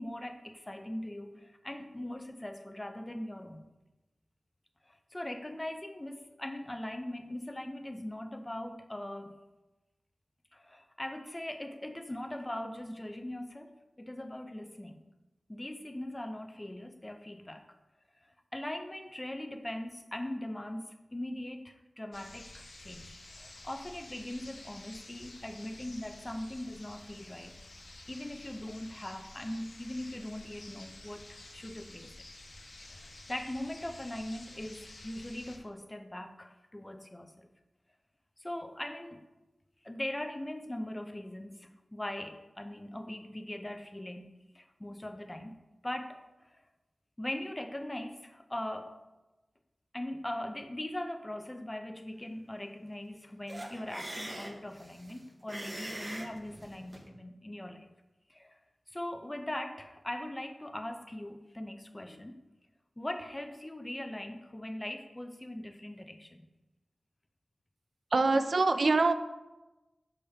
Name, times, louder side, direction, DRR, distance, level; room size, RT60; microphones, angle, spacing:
voice 1, 0.0-3.6 4.8-9.4 10.5-15.0 15.5-17.6 18.2-18.3 18.5-27.6 28.1-32.2 32.8-37.5 38.4-39.3 39.8-44.3 44.5-46.6 47.2-49.0 49.9-57.9 58.3-58.6 58.9-62.4 63.0-66.5, left 1 dB, 20° left, 7 dB, 0.5 m, -40 dB
sound 1, 22.1-35.6, left 2 dB, 55° left, 1.0 m, -51 dB
sound 2, 53.5-57.1, right 1 dB, 25° right, 0.8 m, -43 dB
voice 2, 68.1-69.1, right 3 dB, 55° right, 9 dB, 0.3 m, -24 dB
7.0 x 5.0 x 3.4 m, 1.1 s
wide cardioid pair, 100°, 0 cm